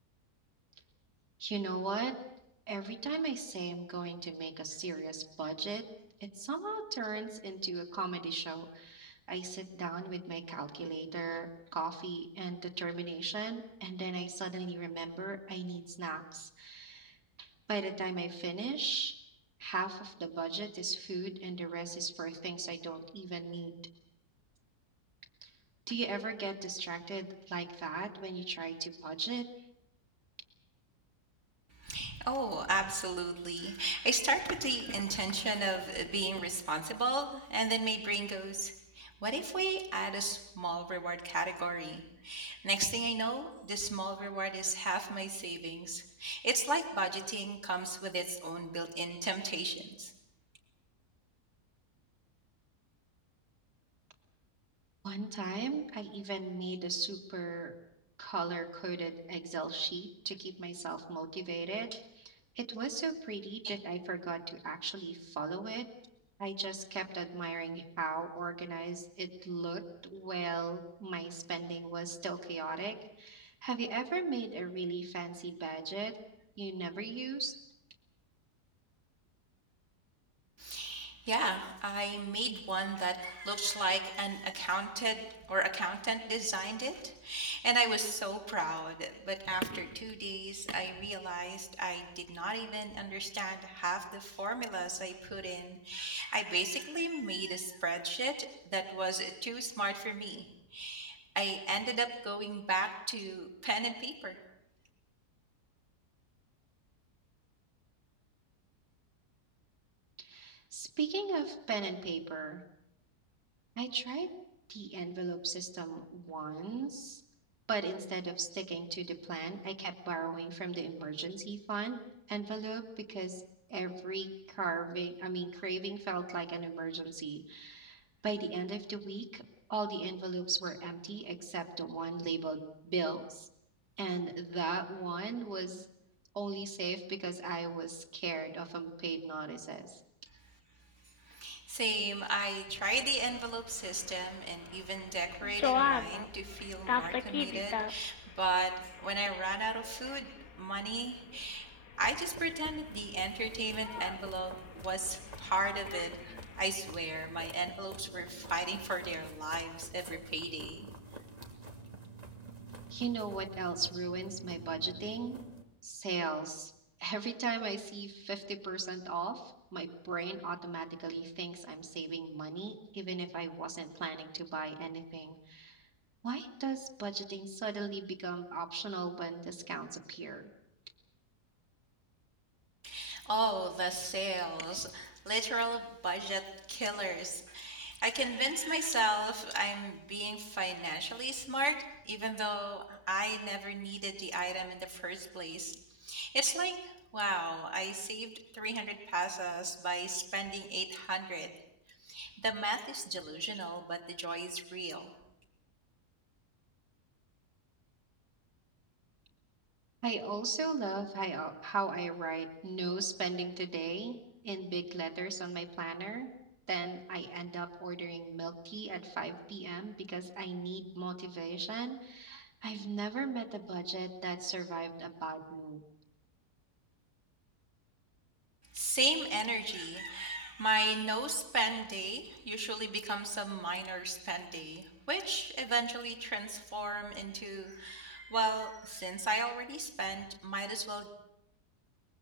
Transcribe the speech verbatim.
You know what? Every time I say I'm going to make a serious budget, it somehow turns into a comedy show. I sit down with my calculator, coffee, and determination, and then I suddenly remember I need snacks. By the time I finish, half of the budget is food and the rest is for things I don't even need. Do you ever get distracted like that when you try to budget? Oh, absolutely. I start with the intention of being responsible, and then my brain goes, what if we add a small reward category? Next thing I know, the small reward is half my savings. It's like budgeting comes with its own built in temptations. One time, I even made a super color coded Excel sheet to keep myself motivated. It was so pretty that I forgot to actually follow it. I just kept admiring how organized it looked while my spending was still chaotic. Have you ever made a really fancy budget you never used? Yeah, I made one that looks like an accountant or accountant designed it, and I was so proud. But after two days, I realized I did not even understand half the formulas I put in. I basically made a spreadsheet that was too smart for me. I ended up going back to pen and paper. Speaking of pen and paper, I tried the envelope system once, but instead of sticking to the plan, I kept borrowing from the emergency fund envelope because every carving, I mean, craving felt like an emergency. By the end of the week, all the envelopes were empty except the one labeled bills. And that one was only safe because I was scared of unpaid notices. Same, I tried the envelope system and even decorated Joanna, mine to feel more committed. tapakibita. But when I ran out of food, money, I just pretended the entertainment envelope was part of it. I swear, my envelopes were fighting for their lives every payday. You know what else ruins my budgeting? Sales. Every time I see fifty percent off, my brain automatically thinks I'm saving money, even if I wasn't planning to buy anything. Why does budgeting suddenly become optional when discounts appear? Oh, the sales. Literal budget killers. I convince myself I'm being financially smart, even though I never needed the item in the first place. It's like, wow, I saved three hundred pesos by spending eight hundred. The math is delusional, but the joy is real. I also love how, how I write no spending today in big letters on my planner. Then I end up ordering milk tea at five p m because I need motivation. I've never met a budget that survived a bad move. Same energy. My no spend day usually becomes a minor spend day, which eventually transform into, well, since I already spent, might as well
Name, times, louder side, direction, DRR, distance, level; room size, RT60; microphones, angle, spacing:
voice 1, 1.4-2.1 2.7-5.8 6.3-19.1 19.6-23.8 25.4-25.5 25.9-29.4 55.0-57.7 58.2-65.8 66.4-76.1 76.6-77.5 110.2-112.6 113.8-114.3 114.7-117.2 117.7-122.0 122.3-122.8 123.1-123.4 123.7-129.4 129.7-133.5 134.0-135.9 136.3-140.0 162.9-165.4 165.8-166.7 167.0-175.9 176.2-180.5 210.0-214.2 214.4-216.3 216.7-225.8, right 4 dB, 80° right, 4 dB, 2.9 m, -38 dB
voice 2, 31.8-50.1 80.6-100.4 100.7-104.4 141.2-150.3 150.6-151.7 152.0-160.9 182.8-186.4 186.7-191.8 192.0-201.5 202.0-205.1 228.7-241.1, right 2 dB, 45° right, 5 dB, 3.3 m, -35 dB
sound 1, 142.8-156.7, left 7 dB, 60° left, 1.5 m, -39 dB
sound 2, 151.9-165.6, right 2 dB, 25° right, 3.0 m, -49 dB
23.5 x 22.0 x 7.9 m, 0.76 s
omnidirectional pair, 1.7 m